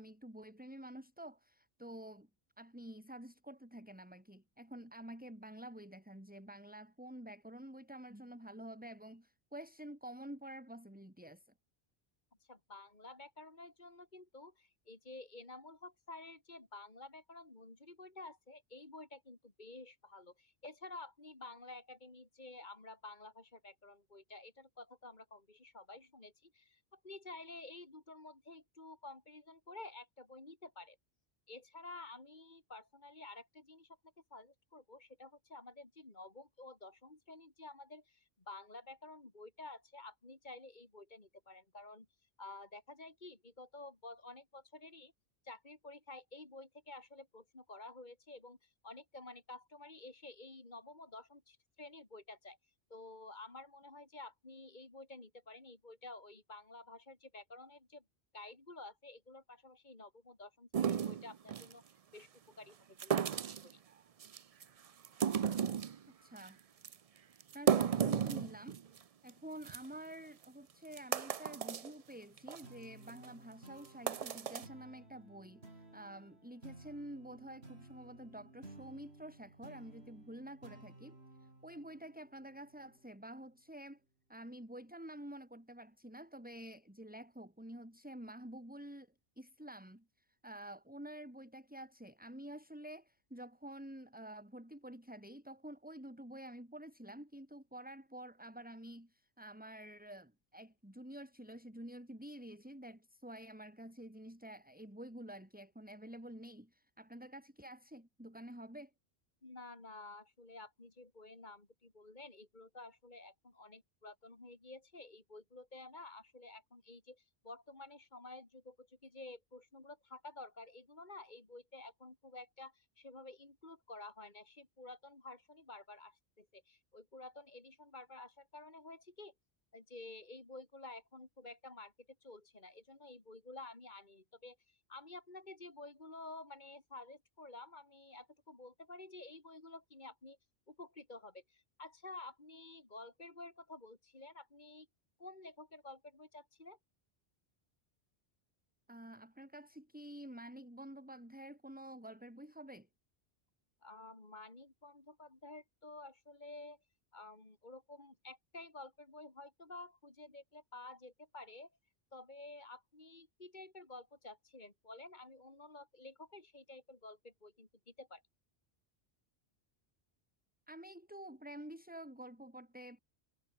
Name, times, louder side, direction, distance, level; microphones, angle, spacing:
voice 1, 0.0-2.3 2.6-11.4 66.2-66.6 67.5-68.8 69.2-75.6 75.9-84.0 84.3-89.1 89.4-108.9 148.9-152.9 170.7-173.0, right 1 dB, 10° right, 3.5 m, -49 dB
voice 2, 12.4-31.0 31.5-34.0 34.3-42.1 42.4-45.1 45.4-52.6 52.9-58.0 58.3-62.3 62.6-63.8 109.4-129.3 129.7-131.9 132.2-140.4 140.7-144.9 145.2-146.8 153.8-156.8 157.1-161.7 162.1-167.7 168.0-168.2, left 2 dB, 45° left, 3.1 m, -52 dB
sound 1, 60.7-61.7 63.0-63.7 64.2-64.6 65.0-66.0 66.4-66.5 66.8-66.9 67.4-69.0 69.3-69.4 69.6-69.8 70.4-70.5 70.9-71.9 72.4-72.6 73.1-73.3 73.9-74.6, right 8 dB, 45° right, 0.5 m, -33 dB
sound 2, 72.6-83.5, right 2 dB, 75° right, 5.0 m, -57 dB
omnidirectional pair, 1.1 m